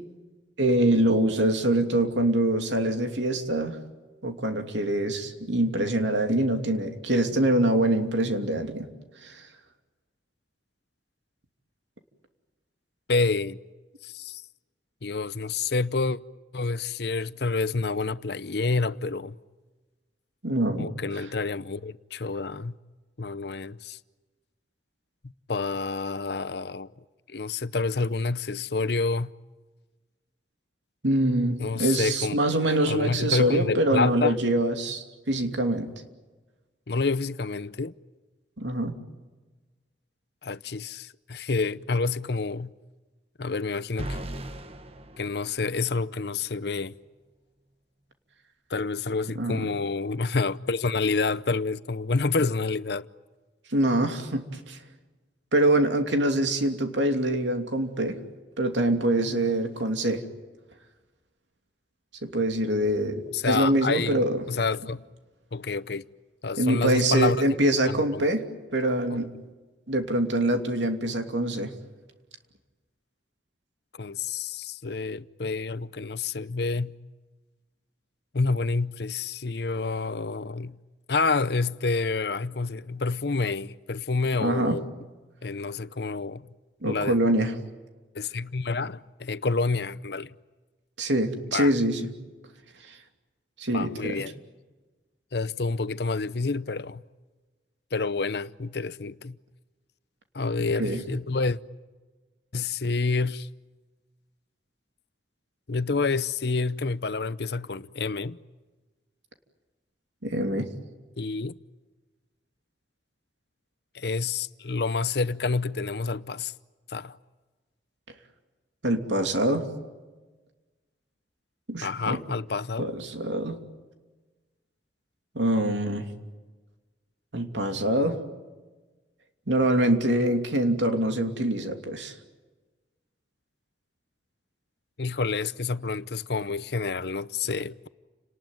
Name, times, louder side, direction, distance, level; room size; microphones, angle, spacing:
voice 1, 0.6-3.8 4.2-8.9 9.2-9.4 20.4-20.9 31.0-35.9 38.6-38.9 49.3-49.7 53.7-54.8 55.5-58.2 58.6-60.2 62.2-64.4 66.6-68.4 68.7-69.3 69.9-71.7 84.4-84.8 86.8-87.5 91.0-92.1 92.9-93.0 93.6-94.2 100.8-101.0 110.2-110.7 118.8-119.6 121.7-122.2 122.8-123.5 125.3-126.1 127.3-128.2 129.5-132.1, right 1 dB, 85° right, 2.9 m, -24 dB
voice 2, 13.1-13.6 14.0-14.4 15.0-16.2 16.5-19.4 20.8-22.8 23.2-24.0 25.5-26.9 27.3-29.3 31.6-32.4 32.9-34.4 36.9-37.9 40.4-42.7 43.4-44.2 45.2-46.9 48.7-53.1 63.3-65.0 65.5-66.0 66.4-67.4 67.9-68.2 69.1-69.2 74.0-76.9 78.3-80.8 81.1-84.9 85.4-86.5 86.8-87.2 88.1-90.3 91.5-91.7 93.7-94.3 95.3-97.0 97.9-99.4 100.3-101.6 102.5-103.5 105.7-108.4 111.2-111.6 113.9-116.5 116.9-117.2 121.8-122.9 135.0-137.9, left 4 dB, 65° left, 0.8 m, -28 dB
sound 1, 44.0-46.1, right 1 dB, 35° right, 1.3 m, -38 dB
30.0 x 19.5 x 9.3 m
head